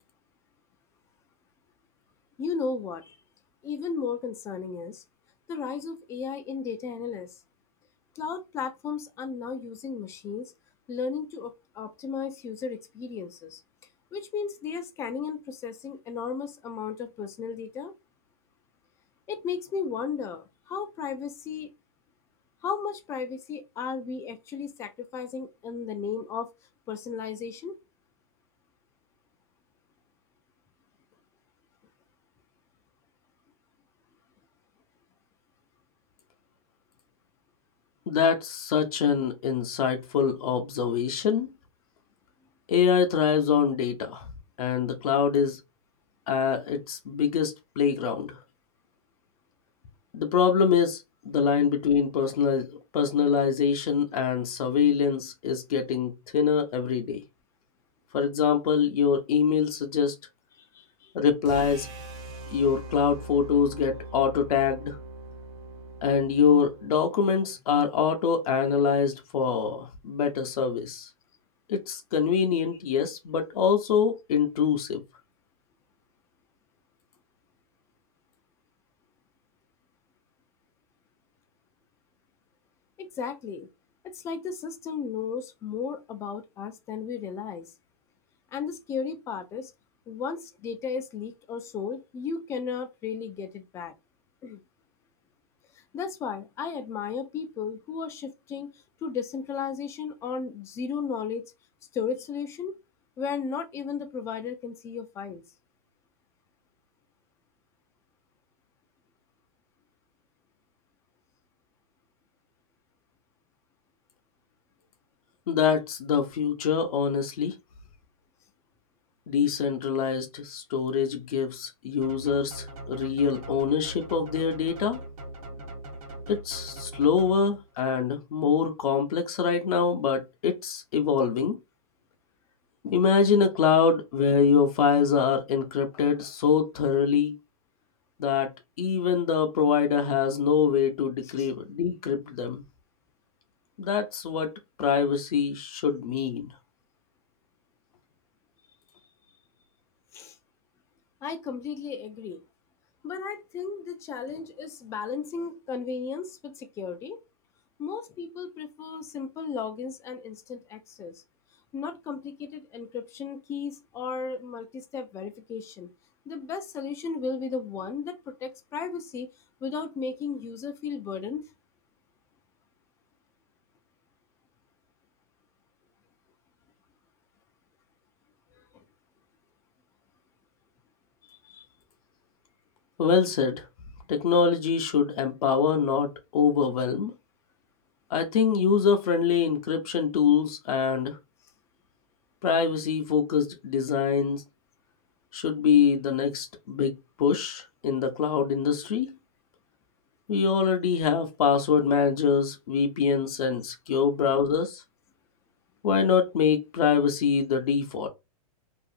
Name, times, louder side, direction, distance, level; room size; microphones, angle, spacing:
voice 1, 2.4-3.2 3.6-5.0 5.5-7.3 8.2-10.5 10.9-13.6 14.1-17.9 19.3-21.7 22.6-26.5 26.9-27.8 60.6-61.1 83.0-83.7 84.1-87.7 88.5-89.7 90.1-93.9 94.4-94.6 95.9-98.7 99.0-101.5 101.9-102.7 103.2-105.4 141.2-141.5 150.1-150.4 151.2-152.4 153.0-157.2 157.8-161.2 161.7-165.9 166.3-169.3 169.6-171.4 178.7-178.8 181.3-181.7, left 6 dB, 15° left, 0.3 m, -34 dB
voice 2, 38.1-41.5 42.7-44.3 44.6-45.6 46.3-48.4 50.1-57.2 58.1-60.1 61.1-61.9 62.5-65.0 66.0-71.1 71.7-75.0 115.5-117.5 119.3-125.0 126.3-131.6 132.8-137.4 138.2-142.6 143.8-144.5 144.8-146.5 183.0-183.7 184.1-187.1 188.1-191.2 192.4-194.4 195.3-199.1 200.3-204.8 205.8-208.1, left 6 dB, 65° left, 0.6 m, -24 dB
sound 1, 61.5-67.6, right 2 dB, 40° right, 0.9 m, -42 dB
sound 2, 122.0-127.8, right 1 dB, 65° right, 1.2 m, -41 dB
2.7 x 2.4 x 2.4 m
hypercardioid pair, 135°, 20 cm